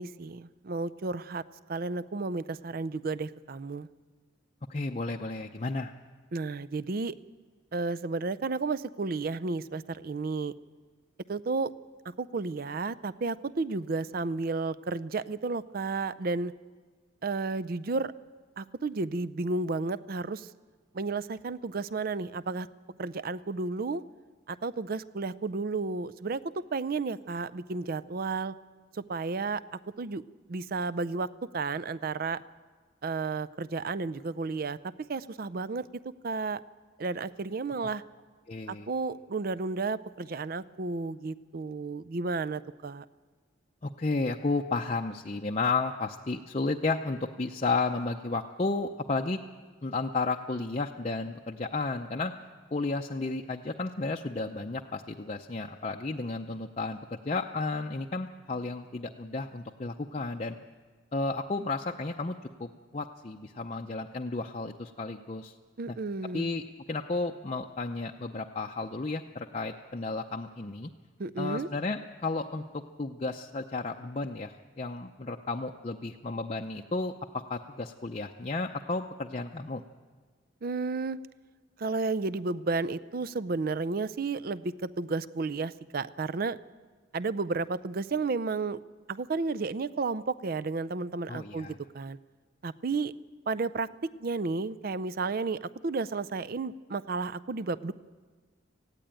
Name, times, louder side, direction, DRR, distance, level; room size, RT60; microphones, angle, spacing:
voice 1, 0.0-1.4 1.7-3.9 6.3-7.1 7.7-10.5 11.3-11.7 12.1-16.5 17.2-18.1 18.6-20.5 20.9-22.7 23.0-24.0 24.5-28.5 28.9-29.6 30.0-30.2 30.5-32.4 33.0-34.8 35.1-35.9 36.2-36.6 37.0-38.0 38.7-43.0 65.8-66.5 71.2-71.7 80.6-81.2 81.8-86.6 87.1-88.8 89.1-92.2 92.6-93.1 93.5-97.9, right 3 dB, 50° right, 17 dB, 0.5 m, -32 dB
voice 2, 4.7-5.9 38.5-38.9 43.8-49.4 49.8-52.3 52.7-60.6 61.1-65.5 65.9-66.0 66.3-66.6 66.9-70.9 71.4-79.8 91.3-91.8, left 3 dB, 35° left, 1 dB, 0.6 m, -33 dB
19.0 x 15.5 x 9.0 m, 1.5 s
head